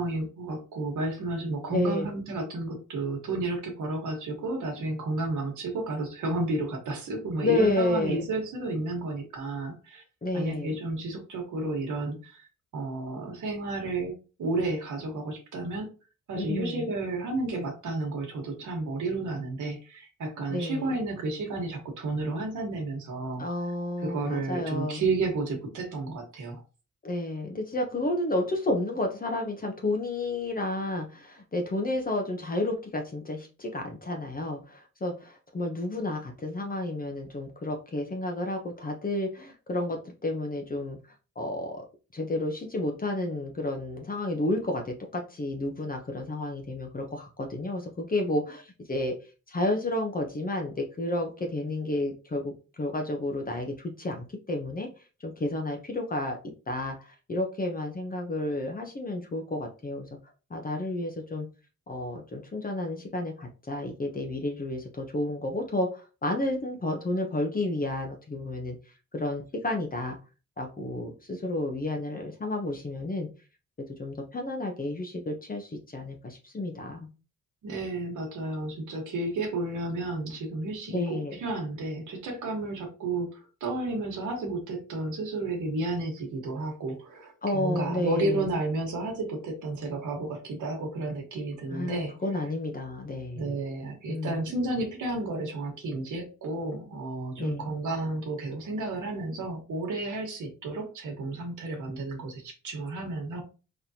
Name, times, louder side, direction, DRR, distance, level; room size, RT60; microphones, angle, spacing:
voice 1, 0.0-10.0 10.3-12.5 12.7-15.9 16.3-23.4 24.0-26.6 77.6-92.1 93.3-103.4, right 2 dB, 85° right, 0 dB, 1.4 m, -32 dB
voice 2, 1.7-2.1 7.4-8.2 10.2-10.8 16.3-16.9 20.5-20.9 23.4-25.0 27.0-41.0 41.4-41.8 42.1-49.1 49.5-52.5 52.8-54.9 55.2-56.4 56.7-60.1 60.5-61.5 61.9-68.8 69.1-70.2 70.6-73.3 74.0-77.1 80.9-81.4 87.4-88.5 91.7-93.6 94.1-94.5 97.4-97.7, left 2 dB, 30° left, 2 dB, 0.8 m, -31 dB
4.2 x 3.2 x 2.8 m, 0.33 s
cardioid pair, 85°, 30 cm